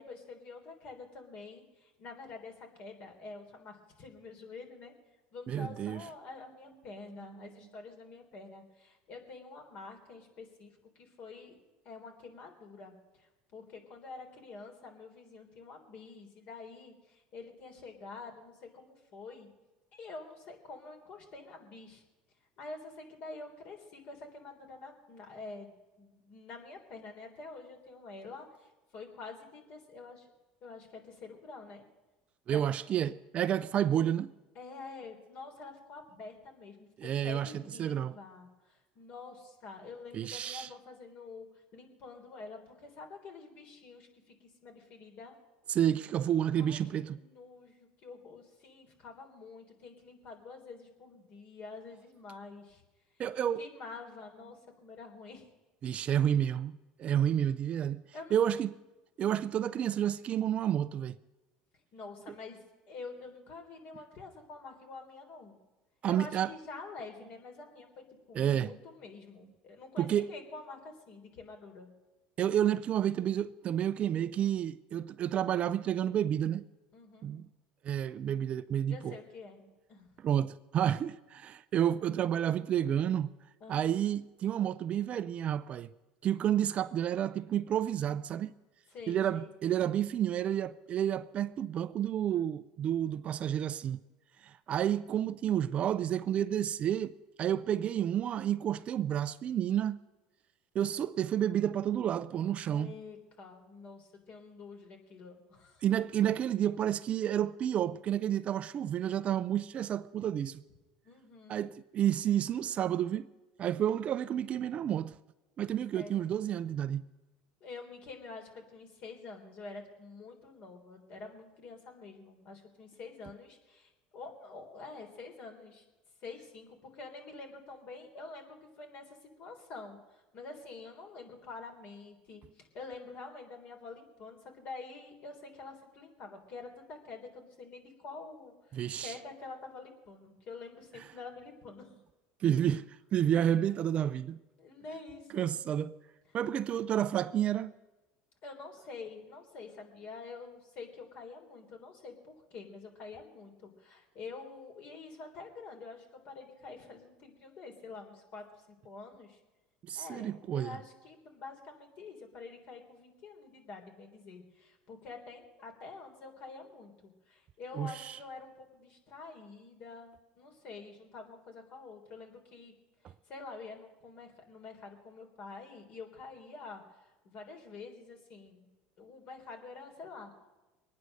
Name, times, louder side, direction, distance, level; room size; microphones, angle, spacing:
voice 1, 0.0-4.9 5.3-10.7 11.0-11.6 11.9-19.5 19.9-22.0 22.6-30.3 30.6-31.8 32.5-32.6 34.6-41.5 41.7-45.4 46.6-52.8 53.3-55.5 58.1-58.3 61.9-65.6 66.1-71.9 76.9-77.3 78.9-79.6 79.9-80.1 83.6-84.0 88.9-89.5 102.7-105.8 111.0-111.6 115.9-116.2 117.6-125.8 126.2-141.9 144.6-145.5 148.4-159.4 159.9-172.7 173.0-176.8 177.2-178.7 179.0-180.3, left 4 dB, 55° left, 3.4 m, -47 dB
voice 2, 5.5-6.0 32.5-34.3 37.0-38.2 40.1-40.7 45.7-47.2 53.2-53.6 55.8-56.7 57.0-58.0 58.3-58.7 59.2-61.2 66.0-66.5 68.3-68.7 70.0-70.3 72.4-76.6 77.2-77.5 77.8-79.1 80.2-83.3 83.7-85.9 86.2-88.5 89.1-94.0 94.4-97.1 97.4-100.0 100.7-102.9 105.8-110.6 111.5-113.3 113.6-115.1 115.6-117.0 138.7-139.1 142.4-144.4 145.3-145.9 146.3-147.7 159.9-160.8 167.7-168.2, right 10 dB, 45° right, 0.5 m, -30 dB
22.5 x 9.5 x 6.4 m
supercardioid pair, 100°, 3 cm